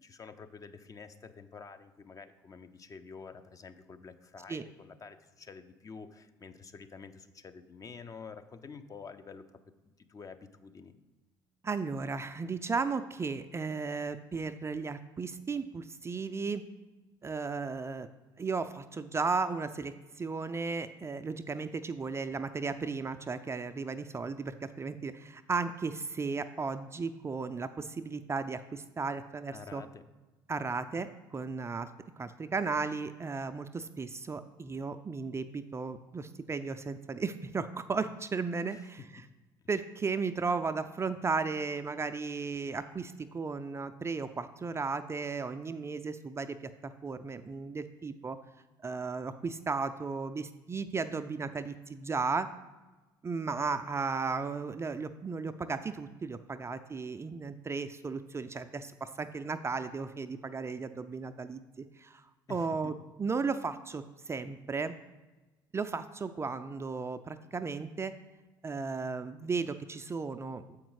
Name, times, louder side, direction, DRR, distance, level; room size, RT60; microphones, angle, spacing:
voice 1, 0.0-9.4 9.8-10.9 29.5-30.1 38.7-39.2 62.5-62.9, left 5 dB, 30° left, 9 dB, 0.6 m, -49 dB
voice 2, 11.6-16.6 17.2-18.1 18.4-29.8 30.5-31.9 32.2-39.0 39.7-48.4 48.8-52.5 53.2-62.2 62.5-64.9 65.7-68.1 68.6-70.6, right 4 dB, 25° right, 10 dB, 0.4 m, -35 dB
7.1 x 5.0 x 4.8 m, 1.1 s
hypercardioid pair, 60°, 11 cm